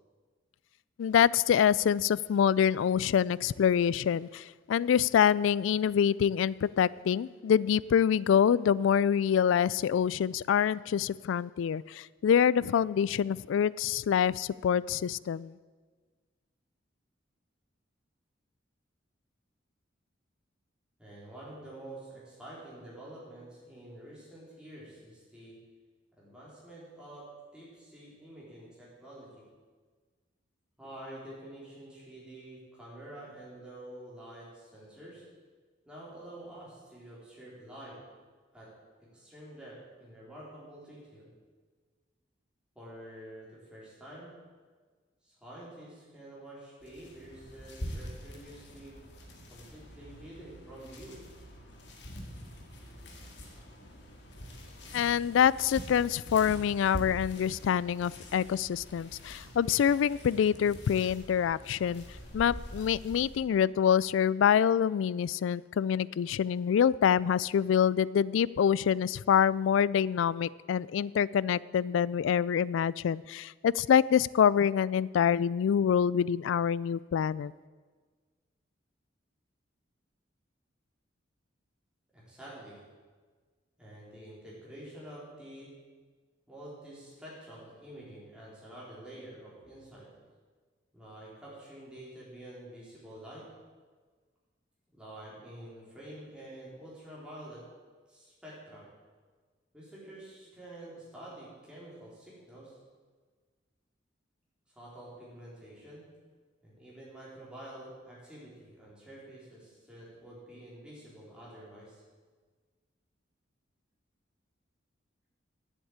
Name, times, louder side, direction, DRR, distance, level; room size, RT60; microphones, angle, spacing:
voice 1, 1.0-15.5 54.9-62.0 62.3-77.5, left 8 dB, 80° left, 22 dB, 0.3 m, -26 dB
voice 2, 21.0-25.5 26.2-27.3 27.5-29.4 30.8-35.2 35.9-38.0 38.5-38.7 39.0-41.3 42.7-44.3 45.2-49.0 49.5-51.2 82.1-82.8 83.8-85.7 86.5-90.1 90.9-93.4 94.9-97.6 98.1-98.8 99.7-102.8 104.7-106.1 106.6-112.0, right 1 dB, 5° right, -7 dB, 4.1 m, -48 dB
sound 1, 46.8-63.5, equal, 60° left, 2.0 m, -45 dB
10.0 x 8.1 x 8.8 m, 1.5 s
head